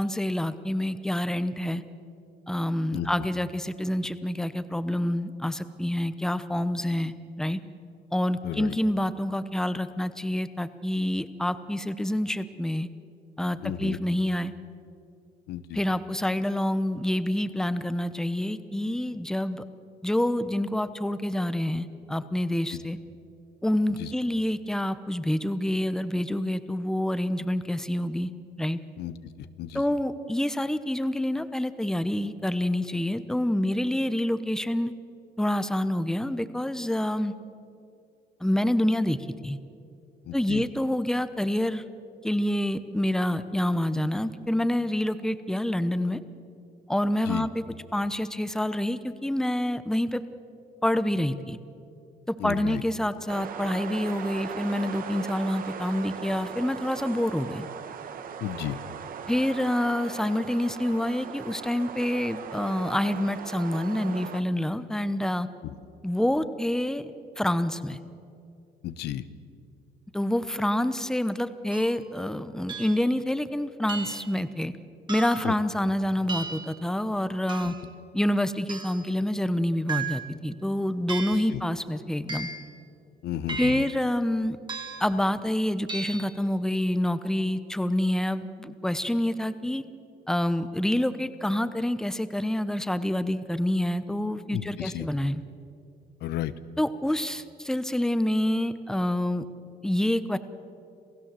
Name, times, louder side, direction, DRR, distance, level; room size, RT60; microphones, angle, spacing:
voice 1, 0.0-1.8 2.5-7.6 8.1-12.9 13.4-14.5 15.7-19.6 20.0-23.0 23.6-28.3 28.6-28.8 29.7-34.9 35.4-37.3 38.4-39.2 39.4-39.6 40.3-41.8 42.2-46.2 46.9-47.6 47.9-50.2 50.8-51.6 52.3-57.7 59.3-65.5 66.0-67.1 67.4-68.0 70.1-74.7 75.1-77.8 78.1-82.5 83.6-84.6 85.0-89.8 90.3-95.4 96.8-99.4 99.8-100.4, left 1 dB, 5° left, 13 dB, 0.9 m, -27 dB
voice 2, 8.4-8.8 13.6-14.0 15.5-15.8 22.7-22.8 24.0-24.1 29.0-29.8 40.3-40.7 47.2-47.5 52.4-52.8 58.4-58.8 65.6-65.8 68.8-69.2 75.4-75.5 77.6-77.7 81.5-81.6 83.2-83.9 94.5-95.1 96.2-96.5, left 12 dB, 80° left, 13 dB, 1.0 m, -33 dB
sound 1, 53.3-64.4, right 7 dB, 55° right, 1.5 m, -38 dB
sound 2, 71.7-72.0 72.7-73.1 73.9-74.4 75.1-75.5 76.3-76.8 77.5-77.9 78.7-79.1 79.9-80.4 81.1-81.5 82.3-82.7 83.5-84.0 84.7-85.2 85.9-86.2, right 4 dB, 25° right, 2.2 m, -35 dB
28.0 x 16.0 x 7.6 m, 2.5 s
cardioid pair, 110°, 17 cm